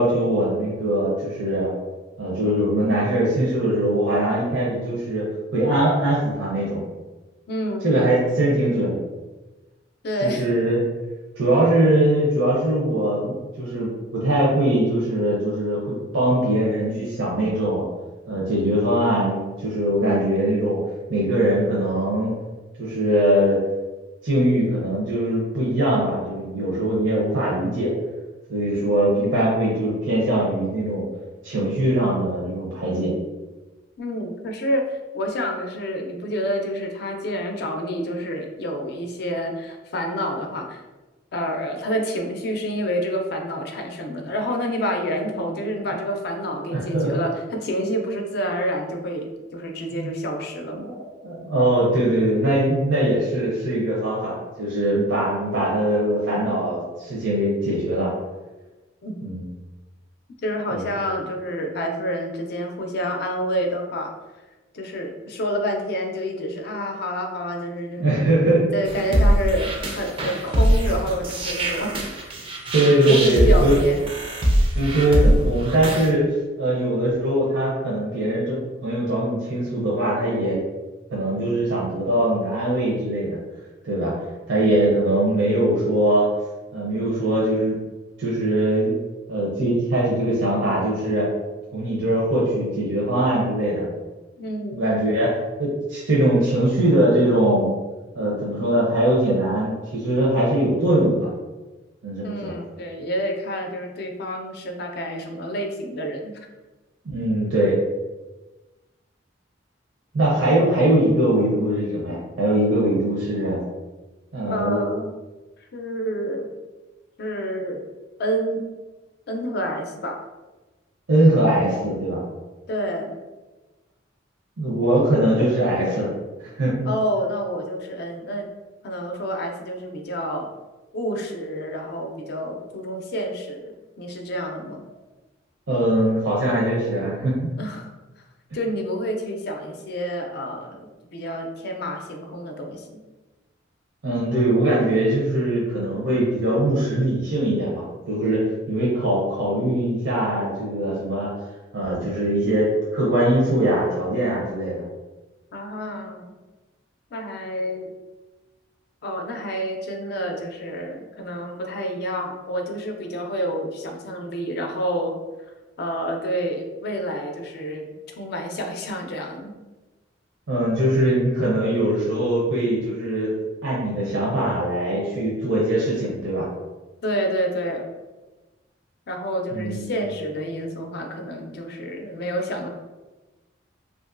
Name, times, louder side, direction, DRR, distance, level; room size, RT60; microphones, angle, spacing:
voice 1, 0.0-1.7 2.2-6.8 7.8-9.0 10.2-10.8 11.4-17.8 18.3-20.8 21.1-22.4 22.8-23.6 24.2-27.9 28.5-31.0 31.4-33.1 46.7-47.1 49.9-50.1 50.7-58.1 59.2-59.4 60.7-60.8 68.0-68.6 69.1-69.2 72.7-73.8 74.8-80.6 81.1-83.4 83.8-84.1 84.5-86.3 86.7-87.8 88.2-89.0 89.3-91.3 91.7-93.9 94.7-97.7 98.1-101.3 102.0-102.5 107.1-107.8 110.1-113.6 114.3-114.8 121.1-122.2 124.6-126.1 126.6-126.9 135.7-137.5 144.0-151.3 151.7-154.8 170.5-173.3 173.6-176.5 179.5-179.9, right 1 dB, 80° right, -6 dB, 0.6 m, -21 dB
voice 2, 7.5-8.0 10.0-10.5 34.0-40.8 41.3-50.9 59.0-59.2 60.4-64.1 64.7-68.3 68.7-72.4 73.1-74.1 94.4-95.1 102.2-106.4 114.5-115.1 115.7-116.5 117.2-117.8 118.2-118.6 119.3-120.2 122.7-123.1 126.8-128.5 128.8-130.5 130.9-134.8 137.6-137.9 138.5-143.0 155.5-156.3 157.1-157.9 159.0-165.2 165.8-169.5 177.0-177.9 179.1-182.7, equal, 55° left, 3 dB, 0.4 m, -28 dB
sound 1, 68.9-76.1, equal, 30° right, 0.3 m, -21 dB
2.8 x 2.5 x 2.4 m, 1.1 s
head